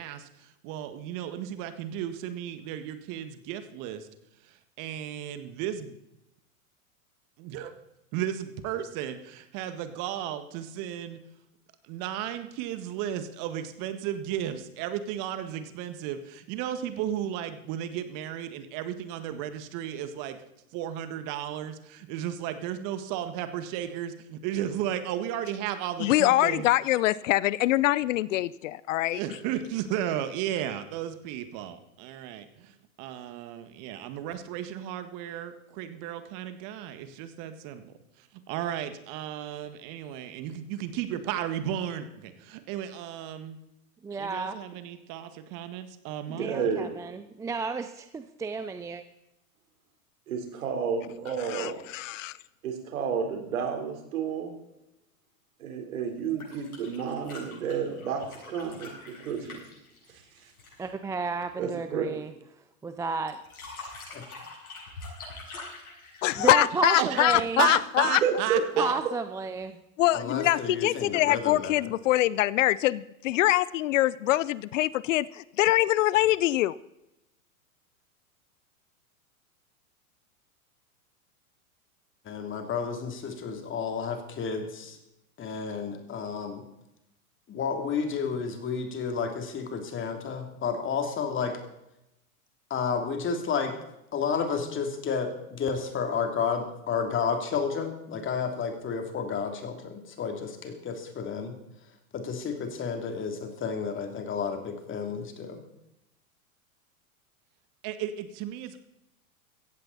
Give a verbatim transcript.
ask, well, you know, let me see what I can do. Send me their your kid's gift list. And this, this person had the gall to send nine kids' list of expensive gifts. Everything on it is expensive. You know those people who, like, when they get married and everything on their registry is like four hundred dollars. It's just like, there's no salt and pepper shakers. It's just like, oh, we already have all the We already things. Got your list, Kevin, and you're not even engaged yet, all right? So, yeah, those people. All right. Um, yeah, I'm a Restoration Hardware, Crate and Barrel kind of guy. It's just that simple. All right. Um, anyway, and you can, you can keep your Pottery Barn. Okay. Anyway, um, yeah. Do you guys have any thoughts or comments? Uh, damn, Kevin. No, I was just damning you. It's called uh, it's called the dollar store, and, and you get the mom and the dad a box of crumpets for Christmas. Okay, I happen That's to agree great. with that. Yeah, possibly. possibly. Well, well now she did say that they had four kids before they even got married. So you're asking your relative to pay for kids that aren't even related to you. And my brothers and sisters all have kids, and um, what we do is we do like a Secret Santa, but also like uh, we just like a lot of us just get gifts for our god our godchildren. Like I have like three or four godchildren, so I just get gifts for them. But the Secret Santa is a thing that I think a lot of big families do. It, it, it to me, it's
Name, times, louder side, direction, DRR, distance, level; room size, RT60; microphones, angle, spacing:
voice 1, 0.0-4.1 4.4-6.0 7.4-7.7 8.1-11.2 11.8-20.4 20.7-26.7 29.1-43.6 44.2-46.5 67.0-67.3 67.5-69.0 107.8-108.8, right 10 dB, 45° right, 10 dB, 1.8 m, -34 dB
voice 2, 26.0-29.2 51.5-52.3 66.2-68.2 70.0-76.8, left 16 dB, 60° left, 21 dB, 0.6 m, -24 dB
voice 3, 44.0-44.6 46.4-49.0 60.8-62.3 62.8-63.4 66.4-67.6 68.8-69.7, right 4 dB, 10° right, 10 dB, 0.4 m, -32 dB
voice 4, 46.3-46.9 50.3-51.8 52.6-54.5 55.6-58.2 58.5-59.6 60.1-60.5 61.6-62.1 68.2-68.6, right 6 dB, 70° right, 4 dB, 4.0 m, -31 dB
sound 1, 56.2-60.9 63.3-68.1 69.6-69.7, left 3 dB, 80° left, 7.5 m, -45 dB
voice 5, 70.1-71.7 82.2-85.0 85.4-86.6 87.5-91.6 92.7-93.7 94.1-101.5 102.1-105.6, left 6 dB, 25° left, 5 dB, 3.0 m, -31 dB
16.5 x 15.0 x 4.1 m, 0.89 s
hypercardioid pair, 105°, 43 cm